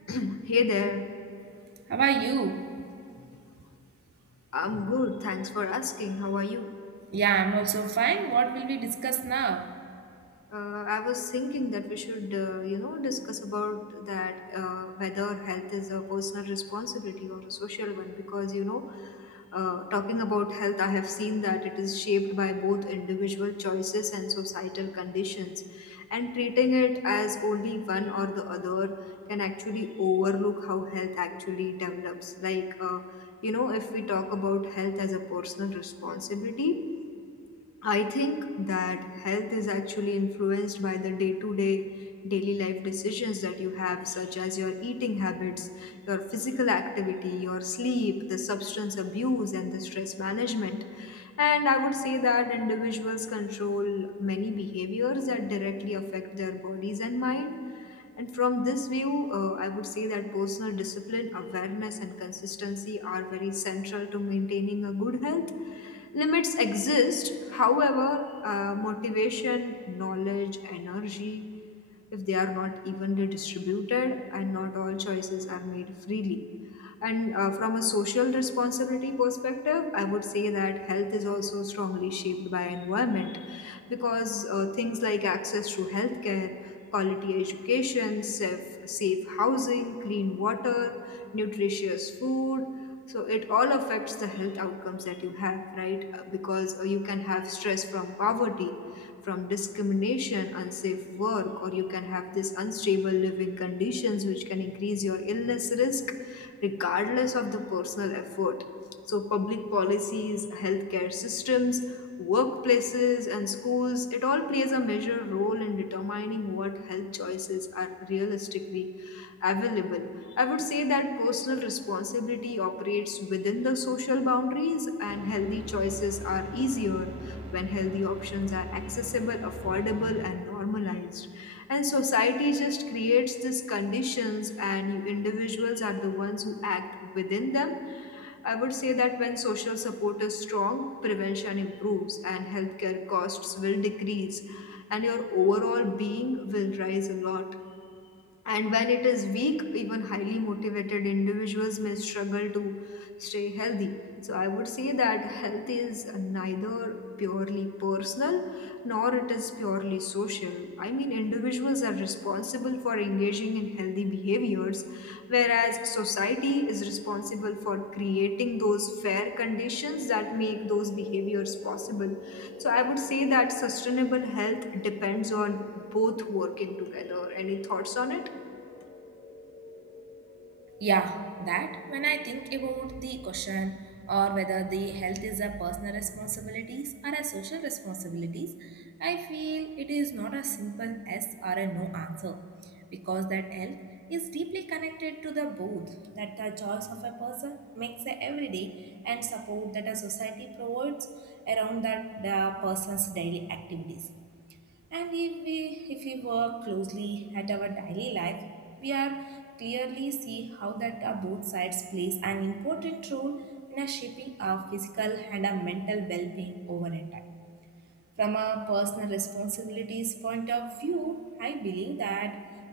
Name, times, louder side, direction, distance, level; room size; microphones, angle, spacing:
voice 1, 0.1-1.0 4.5-6.7 10.5-28.9 29.3-33.0 33.4-36.8 37.8-41.8 42.2-71.4 72.1-76.4 76.8-86.5 86.9-92.7 93.1-108.6 109.1-111.8 112.2-120.1 120.4-147.5 148.5-154.0 154.3-178.3, left 4 dB, 90° left, 0.5 m, -29 dB
voice 2, 1.9-2.8 4.7-4.8 7.1-9.8 180.8-192.4 192.9-193.8 194.1-198.7 199.0-201.1 201.5-204.0 204.9-208.5 208.8-209.3 209.6-213.5 213.7-217.2 218.2-222.4, right 5 dB, 50° right, 0.4 m, -31 dB
sound 1, 125.1-130.3, right 1 dB, 30° right, 0.9 m, -41 dB
sound 2, 169.9-183.3, left 3 dB, 25° left, 0.6 m, -46 dB
11.0 x 9.0 x 5.4 m
head